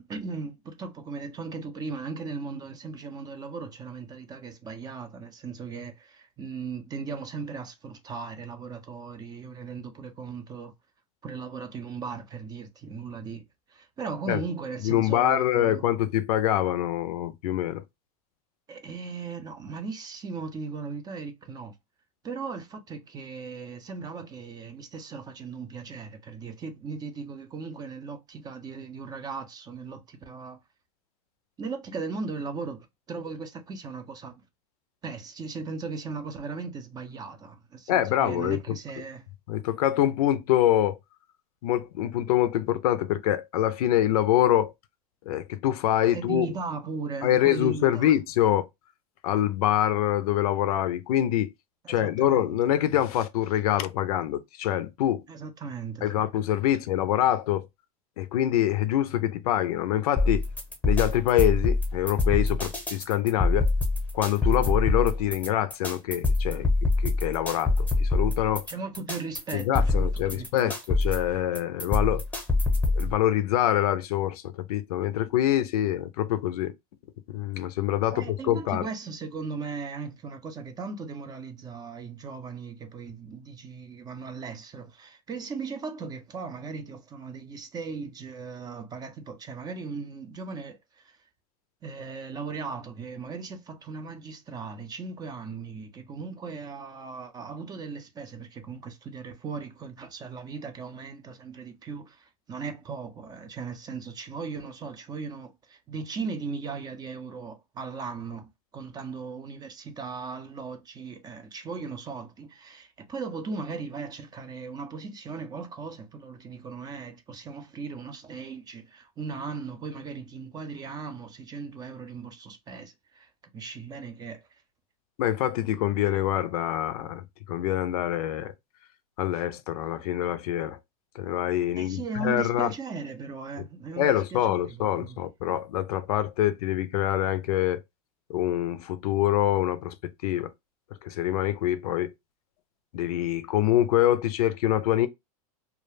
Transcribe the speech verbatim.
Purtroppo, come hai detto anche tu prima, anche nel mondo, nel semplice mondo del lavoro c'è una mentalità che è sbagliata, nel senso che mh, tendiamo sempre a sfruttare i lavoratori. Io ne rendo pure conto, ho pure lavorato in un bar per dirti, nulla di... Però Eh, comunque, nel in un senso, bar eh, mh, quanto ti pagavano più o meno? eh, no, malissimo, ti dico la verità, Eric, no. Però il fatto è che sembrava che mi stessero facendo un piacere, per dirti. Io ti dico che comunque nell'ottica di, di un ragazzo, nell'ottica nell'ottica del mondo del lavoro, trovo che questa qui sia una cosa pessima, cioè, penso che sia una cosa veramente sbagliata, nel Eh, senso che bravo, non è hai, che to- se... hai toccato un punto, mol- un punto molto importante perché alla fine il lavoro eh, che tu fai, È tu dignità pure, hai pure reso un dignità, servizio al bar dove lavoravi, quindi cioè, loro esattamente, non è che ti hanno fatto un regalo pagandoti, cioè tu esattamente. hai fatto un servizio, hai lavorato e quindi è giusto che ti paghino. Ma infatti negli altri paesi europei, soprattutto in Scandinavia, quando tu lavori loro ti ringraziano che, cioè, che- che hai lavorato, ti salutano, C'è molto più ti rispetto, c'è ringraziano, molto c'è più rispetto. rispetto, c'è il valo- il valorizzare la risorsa, capito? Mentre qui sì, è proprio così. Mm, sembra dato per Eh, e infatti scontato. questo secondo me è anche una cosa che tanto demoralizza i giovani che poi dici che vanno all'estero, per il semplice fatto che qua magari ti offrono degli stage eh, pagati, po- cioè magari un giovane eh, laureato che magari si è fatto una magistrale, cinque anni, che comunque ha, ha avuto delle spese, perché comunque studiare fuori col prezzo della vita che aumenta sempre di più non è poco, eh. Cioè nel senso ci vogliono soldi, ci vogliono decine di migliaia di euro all'anno, contando università, alloggi, eh, ci vogliono soldi. E poi dopo tu magari vai a cercare una posizione, qualcosa, e poi loro ti dicono, eh, ti possiamo offrire uno stage un anno, poi magari ti inquadriamo seicento euro rimborso spese. Capisci bene che Ma infatti ti conviene, guarda, ti conviene andare all'estero alla fine della fiera. Te ne vai in eh sì, è un Inghilterra. dispiacere però, eh, è un Eh, lo so, lo dispiacere so, lo so, purtroppo. però d'altra parte ti devi creare anche un futuro, una prospettiva, perché se rimani qui poi devi comunque o ti cerchi una tua nicchia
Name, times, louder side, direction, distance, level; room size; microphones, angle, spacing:
voice 1, 0.0-10.7 11.2-15.8 18.7-21.7 22.2-30.6 31.6-34.4 35.0-39.2 46.1-48.1 51.8-52.6 55.3-56.3 68.7-70.7 78.1-91.2 91.8-124.6 131.7-135.2, right 5 dB, 20° right, 0.5 m, -37 dB
voice 2, 14.8-17.8 37.9-38.6 39.5-41.0 41.6-44.7 45.3-46.5 47.2-48.7 49.2-51.5 51.9-55.2 56.0-57.7 58.2-60.4 60.8-63.7 64.1-68.7 69.5-72.2 72.9-76.7 77.3-78.8 125.2-128.5 129.2-130.8 131.2-132.7 134.0-137.8 138.3-139.9 140.2-140.5 141.0-142.1 142.9-145.1, left 12 dB, 85° left, 0.4 m, -25 dB
sound 1, 60.2-73.1, left 3 dB, 5° left, 0.8 m, -25 dB
2.3 x 2.1 x 3.1 m
supercardioid pair, 135°, 19 cm